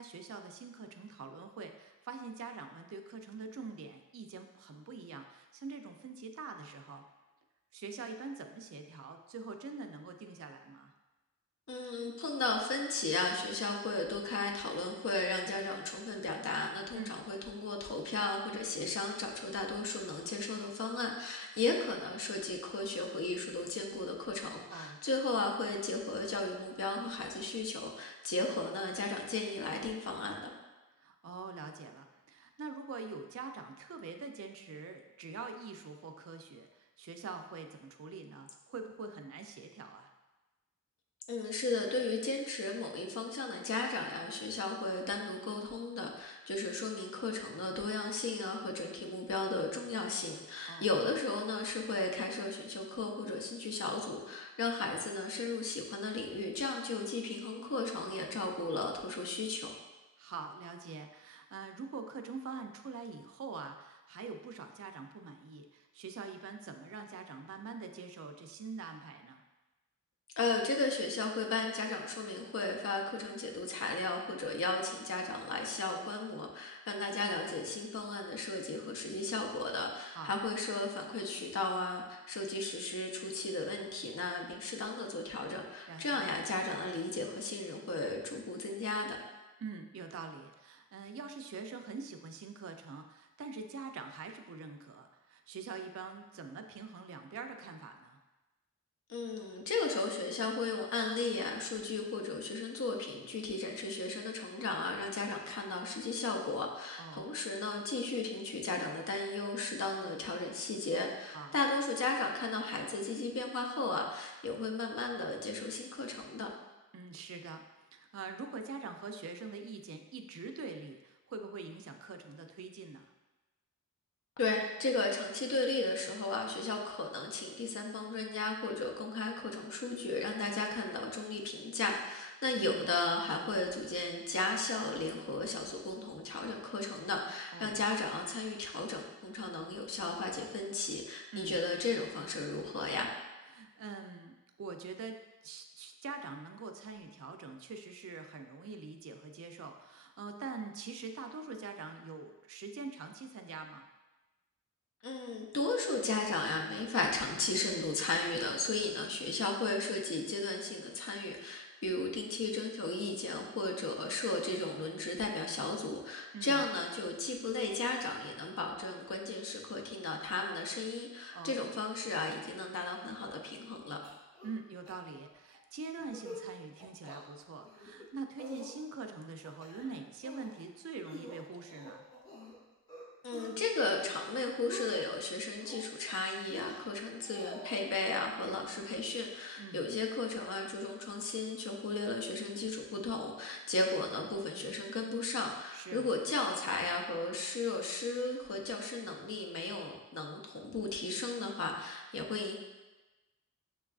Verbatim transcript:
学校的新课程讨论会，发现家长们对课程的重点意见很不一样。像这种分歧大的时候，学校一般怎么协调？最后真的能够定下来吗？嗯，碰到分歧啊，学校会多开讨论会，让家长充分表达。那通常会通过投票或者协商，找出大多数能接受的方案，也可能设计科学和艺术都兼顾的课程。哦，最后啊，会结合教育目标和孩子需求，结合呢家长建议来定方案的。哦，了解了。那如果有家长特别的坚持，只要艺术或科学，学校会怎么处理呢？会不会很难协调啊？嗯，是的，对于坚持某一方向的家长呀，学校会单独沟通的，就是说明课程的多样性啊和整体目标的重要性。有哦。的时候呢是会开设选修课或者兴趣小组，让孩子呢深入喜欢的领域，这样就既平衡课程，也照顾了特殊需求。好，了解。呃，如果课程方案出来以后啊，还有不少家长不满意，学校一般怎么让家长慢慢的接受这新的安排呢？呃，这个学校会办家长说明会，发课程解读材料，或者邀请家长来校观摩，让大家了解新方案的设计和实际效果的。还好。会设反馈渠道啊，收集实施初期的问题呢，并适当的做调整。这样呀，了解。家长的理解和信任会逐步增加的。嗯，有道理。嗯，要是学生很喜欢新课程，但是家长还是不认可，学校一般怎么平衡两边儿的看法呢？嗯，这个时候学校会用案例啊、数据或者学生作品，具体展示学生的成长啊，让家长看到实际效果。同哦。时呢，继续听取家长的担忧，适当的调整细节。大好。多数家长看到孩子积极变化后啊，也会慢慢的接受新课程的。嗯，是的。呃，如果家长和学生的意见一直对立，会不会影响课程的推进呢？对，这个长期对立的时候啊，学校可能请第三方专家或者公开课程数据，让大家看到中立评价。那有的还会组建家校联合小组，共同调整课程的，让哦。家长参与调整，通常能有效化解分歧。你觉嗯。得这种方式如何呀？嗯，我觉得其家长能够参与调整，确实是很容易理解和接受。呃，但其实大多数家长有时间长期参加吗？嗯，多数家长呀没法长期深度参与的，所以呢，学校会设计阶段性的参与，比如定期征求意见，或者设这种轮值代表小组，这样嗯。呢就既不累家长，也能保证关键时刻听到他们的声音。这种哦。方式啊，已经能达到很好的平衡了。嗯，有道理。阶段性参与听起来不错。那推荐新课程的时候，有哪些问题最容易被忽视呢？嗯，这个常被忽视的有学生基础差异啊、课程资源配备啊和老师培训。有一嗯。些课程啊注重创新，却忽略了学生基础不同，结果呢部分学生跟不上。如是。果教材呀、和设施和教师能力没有能同步提升的话，也会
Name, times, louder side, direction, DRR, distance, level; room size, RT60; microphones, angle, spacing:
voice 1, 0.0-7.0 7.7-10.9 16.9-17.2 24.7-25.0 31.0-40.1 50.7-50.9 60.2-69.4 80.1-80.3 85.9-86.2 89.6-98.2 107.0-107.3 111.3-111.5 116.9-117.6 117.9-123.1 132.6-132.8 137.5-137.8 141.3-141.6 143.5-153.9 166.3-166.6 171.3-171.6 174.4-182.0 189.6-189.8 195.7-196.1, right 4 dB, 70° right, 6 dB, 0.4 m, -45 dB
voice 2, 11.7-30.5 41.3-59.7 70.4-89.2 99.1-116.5 124.4-143.1 155.0-174.0 183.2-202.6, left 3 dB, 75° left, 2 dB, 0.5 m, -35 dB
sound 1, 174.0-174.6 174.9-175.0 175.3-175.6 176.0-176.4 176.8-177.2 177.6-178.1 178.4-179.1 179.4-179.9 180.2-180.6 181.0-182.6 182.9-183.5 183.9-184.3 184.5-185.2 185.6-186.1 186.5-187.8, left 1 dB, 20° left, 0.6 m, -47 dB
6.5 x 2.3 x 2.3 m, 1.1 s
head